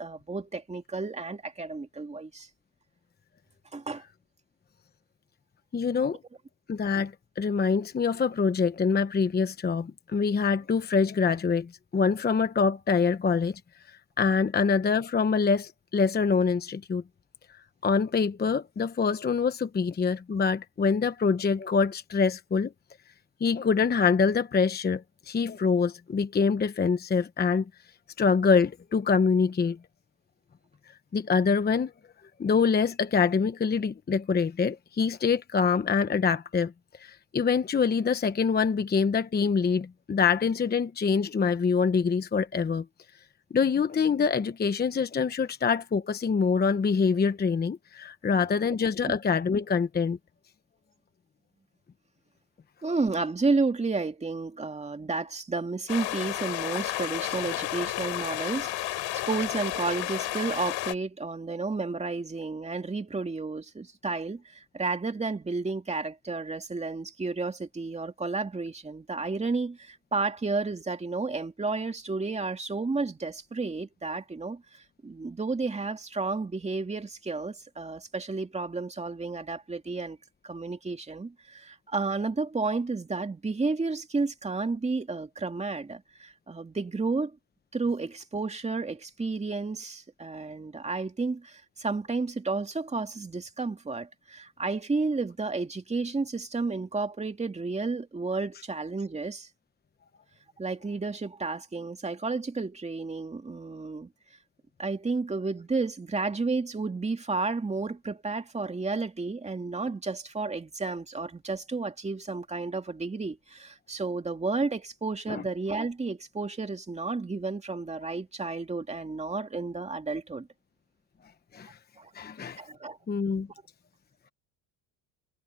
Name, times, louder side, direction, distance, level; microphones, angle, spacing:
voice 1, 0.0-2.5 3.7-4.0 48.6-48.7 49.1-49.2 52.8-80.2 80.4-87.3 87.7-99.5 100.6-104.1 104.8-120.5 122.0-122.1 122.6-123.0, right 3 dB, 15° right, 2.4 m, -32 dB
voice 2, 5.7-6.2 6.7-13.6 13.9-17.0 17.8-22.7 23.4-27.6 28.2-29.8 31.1-31.9 32.4-42.8 43.5-50.2 115.3-115.4 121.5-121.8 122.1-122.6 123.1-123.5, left 5 dB, 20° left, 1.0 m, -25 dB
sound 1, 55.9-60.9, left 15 dB, 60° left, 3.6 m, -32 dB
cardioid pair, 125°, 49 cm